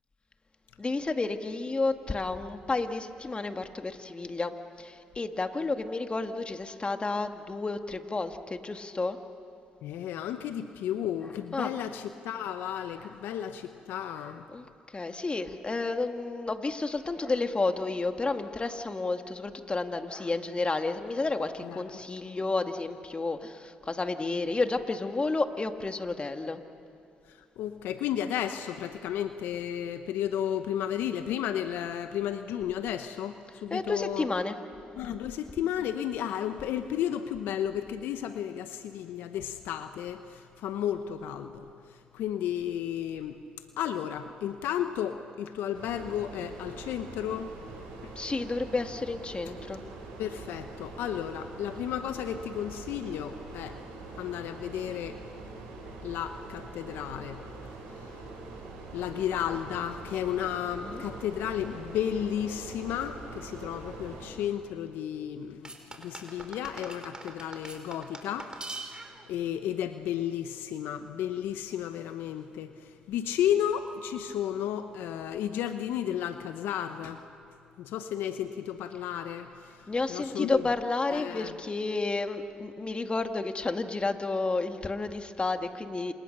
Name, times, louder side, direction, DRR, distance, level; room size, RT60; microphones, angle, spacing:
voice 1, 0.8-9.2 11.5-11.7 13.3-13.4 14.5-14.7 14.9-26.6 33.7-34.6 48.2-49.8 60.8-61.0 79.9-86.1, left 3 dB, 30° left, 7 dB, 2.0 m, -31 dB
voice 2, 9.8-14.4 21.6-21.8 27.3-34.3 35.0-43.4 43.8-47.5 48.0-48.1 50.2-53.8 54.2-55.2 56.0-57.4 57.9-58.3 58.9-69.0 69.3-77.2 77.8-80.7 81.1-81.6, left 10 dB, 75° left, 9 dB, 0.9 m, -33 dB
sound 1, 45.7-64.3, right 3 dB, 85° right, 6.1 m, -44 dB
sound 2, 65.6-69.3, right 2 dB, 25° right, 4.1 m, -42 dB
28.0 x 28.0 x 6.7 m, 2.5 s
hypercardioid pair, 50°, 4 cm